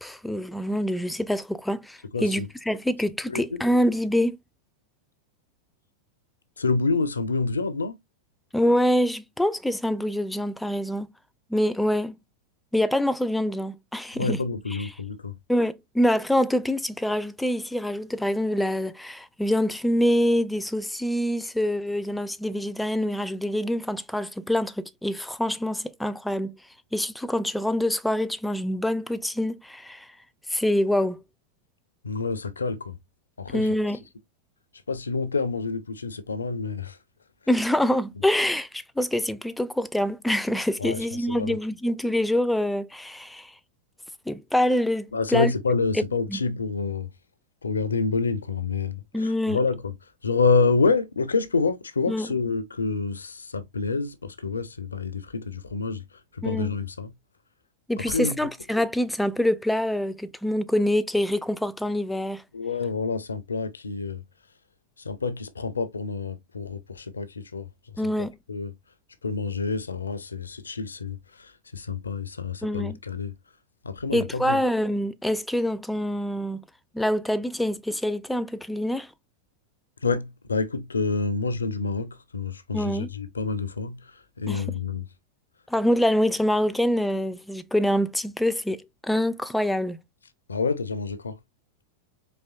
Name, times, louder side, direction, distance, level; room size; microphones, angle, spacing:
voice 1, 0.0-4.4 8.5-11.1 11.5-12.2 12.7-14.4 14.8-14.9 15.5-26.6 26.9-30.1 30.5-31.2 33.5-34.0 37.5-43.5 44.3-45.5 46.3-46.4 49.1-49.6 52.1-52.3 56.4-56.7 57.9-62.4 68.0-68.3 72.6-73.0 74.1-76.6 76.9-79.1 82.7-83.1 84.5-84.6 85.7-90.0, left 1 dB, 5° left, 0.4 m, -25 dB
voice 2, 2.1-2.5 3.3-3.6 6.6-8.0 14.1-15.4 32.0-33.0 33.4-33.7 34.9-37.0 40.8-41.6 45.1-47.1 47.6-49.9 50.2-57.1 58.0-58.4 62.5-64.2 65.0-67.7 68.2-68.8 69.2-73.3 73.8-74.6 80.0-85.1 90.5-91.4, left 4 dB, 75° left, 0.5 m, -28 dB
4.1 x 3.2 x 2.3 m
figure-of-eight pair, 90°, 0 cm